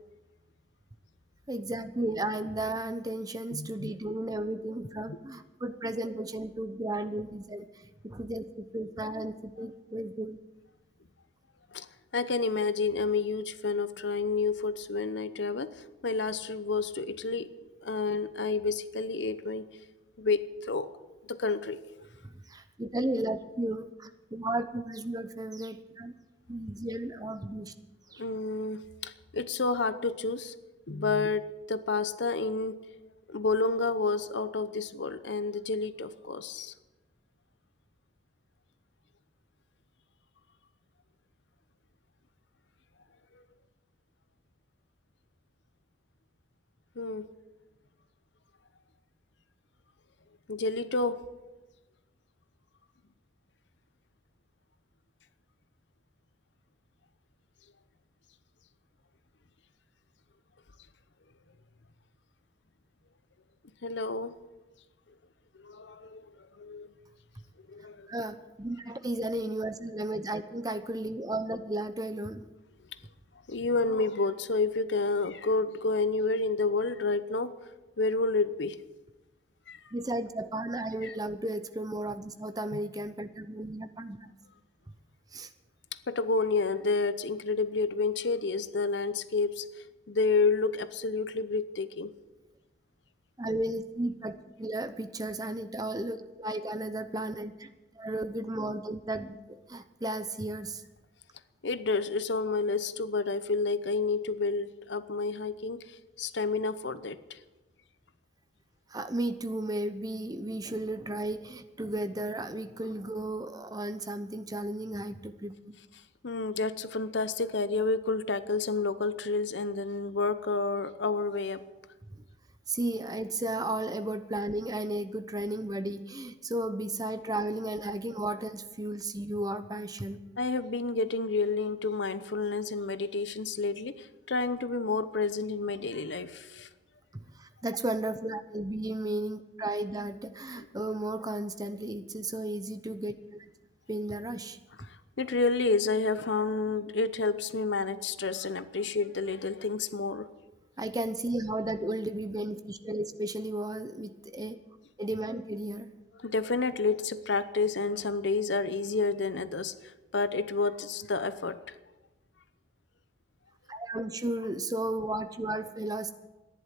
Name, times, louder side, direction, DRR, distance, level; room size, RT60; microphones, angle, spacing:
voice 1, 1.5-10.4 22.2-26.1 26.5-27.7 28.1-28.2 68.1-72.4 79.9-84.3 85.3-85.5 93.4-100.8 108.9-115.7 122.7-130.2 137.1-143.5 143.9-144.9 150.8-154.6 155.0-155.9 163.7-166.1, right 1 dB, 20° right, 10 dB, 0.8 m, -34 dB
voice 2, 3.5-3.9 5.1-5.2 11.7-11.9 12.1-17.5 17.8-19.7 20.2-20.9 21.3-21.8 28.2-30.5 30.9-32.8 33.3-36.7 47.0-47.3 50.5-51.3 63.8-64.3 65.6-66.3 66.6-66.9 67.7-68.1 73.5-77.5 78.0-78.8 79.7-79.8 81.0-81.1 86.1-89.7 90.1-92.1 101.6-107.4 116.2-121.7 130.4-136.7 140.6-140.7 144.9-150.3 156.2-161.6, left 3 dB, 75° left, 13 dB, 0.8 m, -30 dB
14.5 x 11.0 x 8.4 m, 1.1 s
head